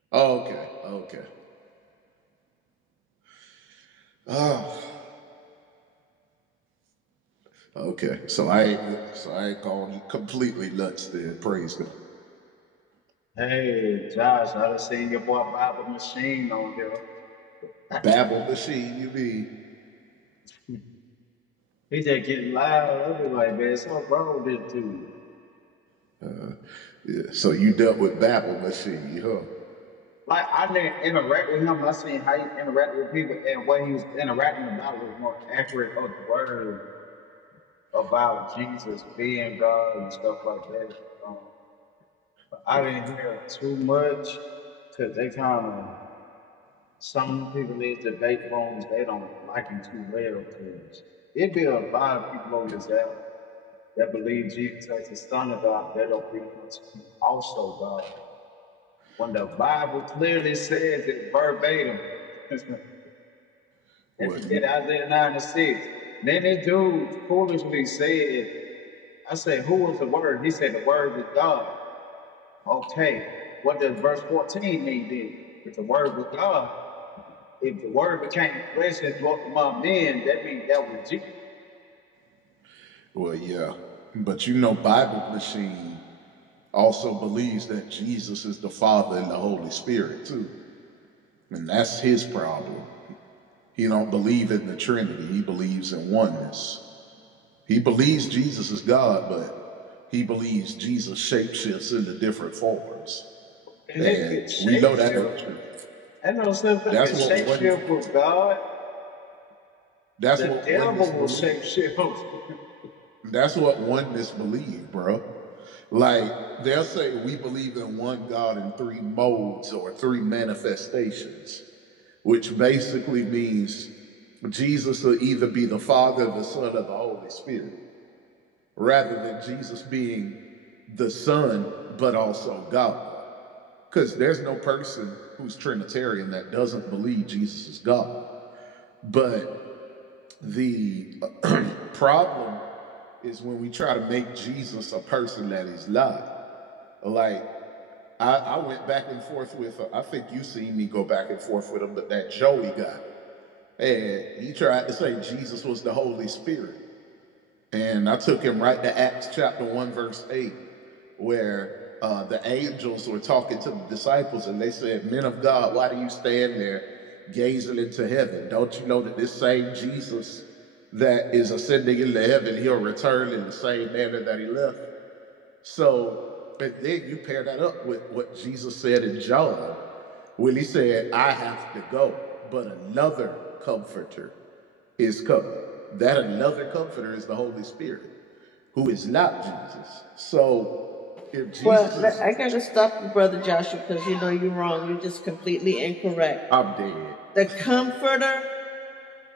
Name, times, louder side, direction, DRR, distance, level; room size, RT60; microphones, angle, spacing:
voice 1, 0.1-1.3 4.3-5.1 7.8-11.8 17.9-19.4 26.2-29.5 42.7-42.8 64.2-64.6 83.1-83.8 84.1-86.0 86.7-90.5 91.5-92.9 93.8-96.8 97.7-99.5 100.1-103.2 104.0-105.6 106.9-107.7 110.2-111.4 113.2-115.2 115.7-116.3 116.6-121.6 122.2-123.9 124.4-127.7 128.8-130.4 130.9-133.2 133.9-138.1 139.0-139.4 140.4-141.0 141.4-142.6 143.2-146.2 147.0-147.4 148.2-153.0 153.8-156.7 157.7-160.5 161.2-161.7 162.0-166.8 167.3-170.4 170.9-174.7 175.6-176.1 176.6-179.8 180.4-182.2 182.4-184.3 185.0-185.4 185.9-188.1 188.7-190.7 191.3-192.1 196.5-197.1, right 7 dB, 90° right, 8 dB, 0.8 m, -24 dB
voice 2, 13.4-17.0 17.9-18.0 20.7-20.8 21.9-25.1 30.3-36.8 37.9-40.9 41.2-41.4 42.7-44.4 45.0-45.9 47.0-50.8 51.3-53.1 54.0-56.7 57.2-58.1 59.2-62.0 62.5-62.8 64.2-65.8 66.2-68.5 69.2-71.7 72.7-73.2 73.6-75.3 75.8-76.7 77.6-81.2 103.9-105.3 106.2-108.6 110.4-112.1, left 8 dB, 60° left, 6 dB, 0.9 m, -25 dB
voice 3, 191.5-196.4 197.3-198.4, left 1 dB, 5° left, 5 dB, 1.0 m, -23 dB
24.5 x 21.5 x 2.4 m, 2.7 s
cardioid pair, 90°, 20 cm